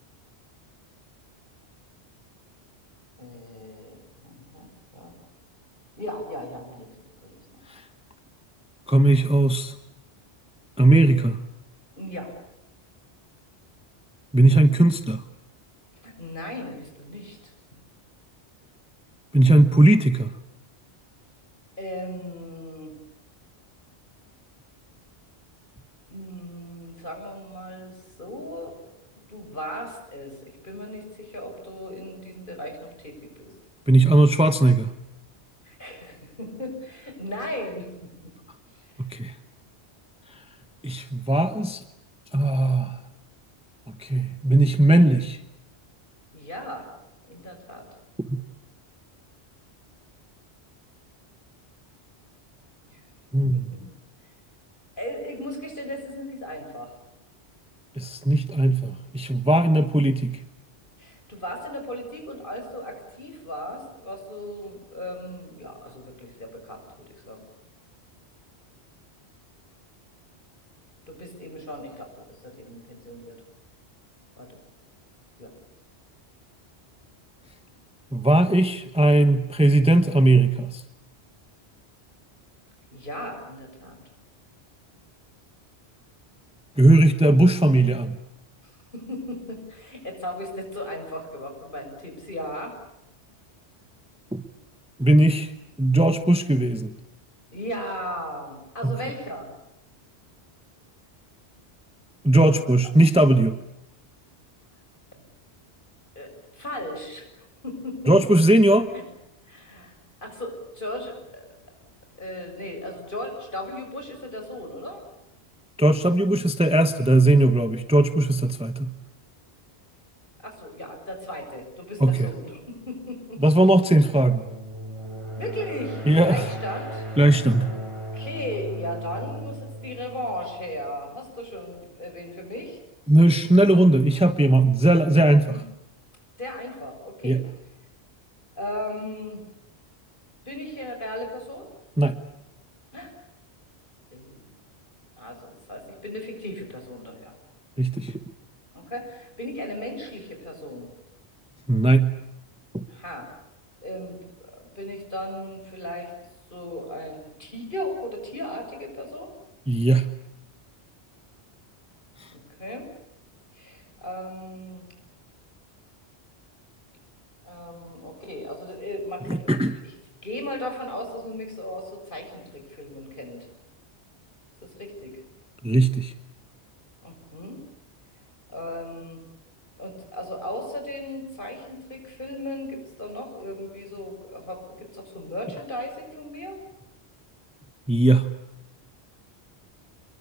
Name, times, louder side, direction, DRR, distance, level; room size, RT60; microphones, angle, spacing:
voice 1, 3.2-5.1 6.0-7.6 12.0-12.3 16.0-17.5 21.8-22.9 26.1-27.9 28.2-28.8 29.3-33.5 35.6-38.1 46.3-46.9 47.2-47.9 52.9-53.0 53.5-53.6 55.0-56.9 61.0-67.4 71.1-73.4 74.4-74.6 75.4-75.5 82.9-84.0 88.9-92.8 97.5-99.5 102.4-102.7 106.2-107.3 107.6-108.1 108.9-109.0 109.5-109.9 110.2-111.5 112.2-115.0 120.4-123.4 125.4-127.0 127.3-127.8 128.1-132.8 135.3-135.6 136.4-137.4 138.6-139.4 140.5-141.7 142.9-143.1 144.1-144.5 145.2-147.3 148.7-150.9 152.9-153.3 153.8-154.2 154.8-156.1 156.5-159.3 162.3-162.9 163.5-164.9 167.4-169.9 170.2-173.5 174.6-175.1 177.0-177.6 178.5-179.2 179.8-186.6, left 1 dB, 50° left, 3 dB, 7.3 m, -36 dB
voice 2, 8.9-9.7 10.8-11.4 14.3-15.2 19.3-20.3 33.9-34.9 39.0-39.3 40.8-41.8 42.3-43.0 43.9-45.4 48.3-48.5 53.3-53.7 58.0-60.4 78.1-80.8 86.8-88.2 94.3-94.4 95.0-95.5 95.8-96.9 98.8-99.0 102.2-103.6 108.1-108.9 115.8-119.0 122.0-122.3 123.4-124.4 126.1-126.5 127.2-127.7 133.1-135.6 137.2-137.4 142.0-142.2 147.8-148.2 151.7-152.1 152.7-152.9 159.7-160.1 162.2-162.3 169.3-169.8 175.6-176.1 187.9-188.3, right 2 dB, 5° right, 8 dB, 1.1 m, -19 dB
sound 1, 124.4-131.0, right 1 dB, 25° right, 5.8 m, -36 dB
27.5 x 22.5 x 8.6 m, 0.87 s
omnidirectional pair, 1.1 m